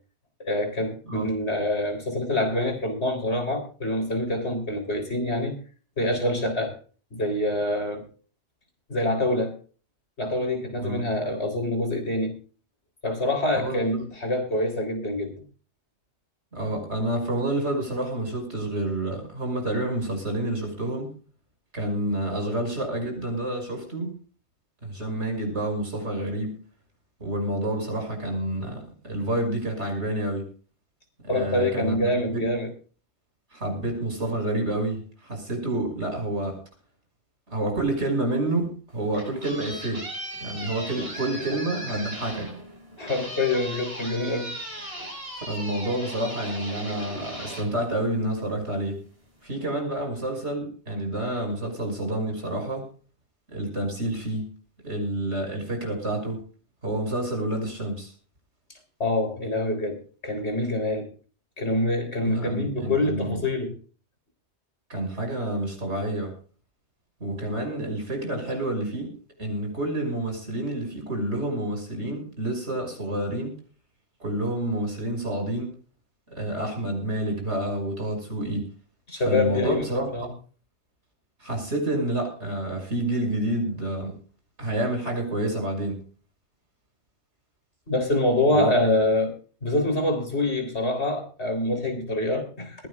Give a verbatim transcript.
آه، كانت اه. من آه، المسلسلات اللي عجباني في رمضان بصراحة، والممثلين بتاعتهم كانوا كويسين يعني، زي أشغال شقة، زي آه، زي العتاولة. العتاولة دي كانت نازل اه. منها أظن جزء تاني، فبصراحة اه. كانت حاجات كويسة جدا جدا. اه، انا في رمضان اللي فات بصراحة ما شفتش غير هم تقريبا المسلسلين اللي شفتهم. كان اشغال شقة جدا ده شفته، هشام ماجد بقى ومصطفى غريب. والموضوع بصراحة كان، الفايب دي كانت عجباني أوي. اتفرجت آه، عليه كان كان أنا جامد حبيت جامد. حبيت مصطفى غريب أوي، حسيته لأ، هو هو كل كلمة منه، هو كل كلمة إفيه. يعني هو كل كل كلمة هتضحكك. حرفيا بجد كان جميل أوي. فالموضوع بصراحة يعني أنا استمتعت أوي إن أنا اتفرجت عليه. في كمان بقى مسلسل، يعني ده مسلسل صدمني بصراحة. التمثيل فيه، ال- الفكرة بتاعته، هو مسلسل ولاد الشمس. اه يا لهوي بجد كان جميل جمال. كانوا م... كانوا لا مهتمين بكل يعني تفاصيله. كان حاجة مش طبيعية. وكمان الفكرة الحلوة اللي فيه إن كل الممثلين اللي فيه كلهم ممثلين لسه صغيرين، كلهم ممثلين صاعدين. آه، أحمد مالك بقى وطه دسوقي. شباب دي فالموضوع ايوه بصراحة اه. حسيت إن لأ، آه، في جيل جديد آه، هيعمل حاجة كويسة بعدين. نفس الموضوع وأنت. آه، بالذات مصطفى الدسوقي بصراحة آه، مضحك بطريقة.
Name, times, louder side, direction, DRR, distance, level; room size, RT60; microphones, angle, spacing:
voice 1, 0.4-5.6 6.0-6.8 7.1-8.1 8.9-9.6 10.2-12.4 13.0-15.4 31.3-32.7 43.0-44.5 59.0-61.1 61.6-63.7 79.1-79.8 80.1-80.3 87.9-89.3 89.6-92.9, left 1 dB, 75° left, 4 dB, 4.1 m, -26 dB
voice 2, 13.5-14.1 16.5-21.1 21.7-24.1 24.8-26.6 27.2-30.5 31.2-32.4 33.5-36.6 37.5-40.1 40.4-42.5 45.5-49.0 49.4-52.9 53.5-54.5 54.8-56.4 56.8-58.1 62.2-63.4 64.9-66.3 67.2-69.1 69.4-73.5 74.2-75.7 76.3-78.7 79.2-80.3 81.4-84.1 84.6-86.0 88.5-88.7, right 1 dB, 85° right, 2 dB, 6.3 m, -29 dB
sound 1, 38.9-48.6, right 1 dB, 60° right, 5.5 m, -38 dB
21.0 x 16.5 x 2.5 m, 0.39 s
omnidirectional pair, 1.1 m